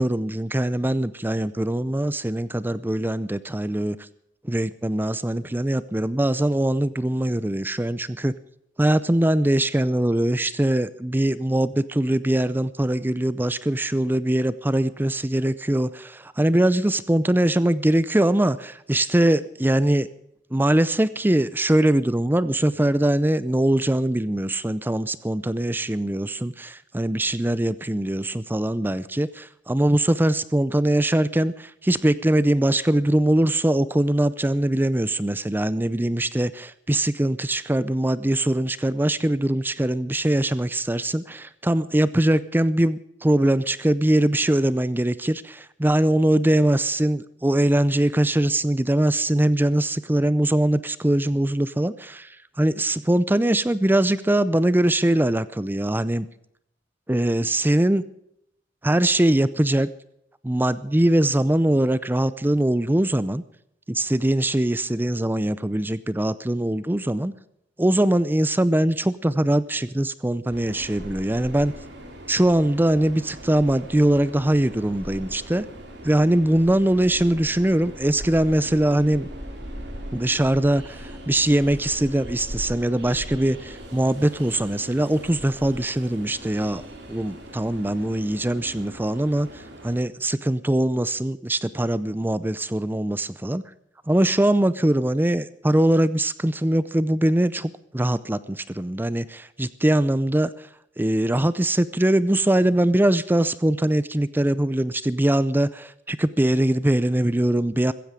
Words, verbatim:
Çünkü hani ben de plan yapıyorum ama senin kadar böyle hani detaylı buraya gitmem lazım hani planı yapmıyorum. Bazen o anlık durumuma göre değişiyor. Yani çünkü hayatımda hani değişkenler oluyor. İşte bir muhabbet oluyor, bir yerden para geliyor, başka bir şey oluyor, bir yere para gitmesi gerekiyor. Hani birazcık da spontane yaşamak gerekiyor ama işte yani maalesef ki şöyle bir durum var. Bu sefer de hani ne olacağını bilmiyorsun. Hani tamam spontane yaşayayım diyorsun. Hani bir şeyler yapayım diyorsun falan belki. Ama bu sefer spontane yaşarken hiç beklemediğin başka bir durum olursa o konu ne yapacağını bilemiyorsun mesela. Hani ne bileyim işte bir sıkıntı çıkar, bir maddi sorun çıkar, başka bir durum çıkar. Hani bir şey yaşamak istersin. Tam yapacakken bir problem çıkar, bir yere bir şey ödemen gerekir. Ve hani onu ödeyemezsin, o eğlenceyi kaçırırsın, gidemezsin. Hem canın sıkılır hem o zaman da psikolojin bozulur falan. Hani spontane yaşamak birazcık daha bana göre şeyle alakalı ya. Hani ee, senin her şeyi yapacak maddi ve zaman olarak rahatlığın olduğu zaman, istediğin şeyi istediğin zaman yapabilecek bir rahatlığın olduğu zaman, o zaman insan bence çok daha rahat bir şekilde spontane yaşayabiliyor. Yani ben şu anda hani bir tık daha maddi olarak daha iyi durumdayım işte. Ve hani bundan dolayı şimdi düşünüyorum. Eskiden mesela hani dışarıda bir şey yemek istedim, istesem ya da başka bir muhabbet olsa mesela otuz defa düşünürüm işte ya oğlum tamam ben bunu yiyeceğim şimdi falan ama hani sıkıntı olmasın işte para bir muhabbet sorun olmasın falan. Ama şu an bakıyorum hani para olarak bir sıkıntım yok ve bu beni çok rahatlatmış durumda. Hani ciddi anlamda e, rahat hissettiriyor ve bu sayede ben birazcık daha spontane etkinlikler yapabiliyorum. İşte bir anda çıkıp bir yere gidip eğlenebiliyorum. Bir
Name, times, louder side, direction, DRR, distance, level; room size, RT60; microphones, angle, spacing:
voice 1, 0.0-4.1 4.4-8.3 8.8-20.1 20.5-56.3 57.1-58.0 58.8-59.9 60.4-63.4 63.9-67.3 67.8-71.7 72.3-75.6 76.0-79.3 80.1-86.8 87.1-93.6 94.1-100.7 101.0-107.9, right 1 dB, 10° right, 16 dB, 0.5 m, -22 dB
Train, 70.5-90.0, right 1 dB, 65° right, 4.0 m, -40 dB
15.5 x 15.5 x 5.0 m, 0.76 s
head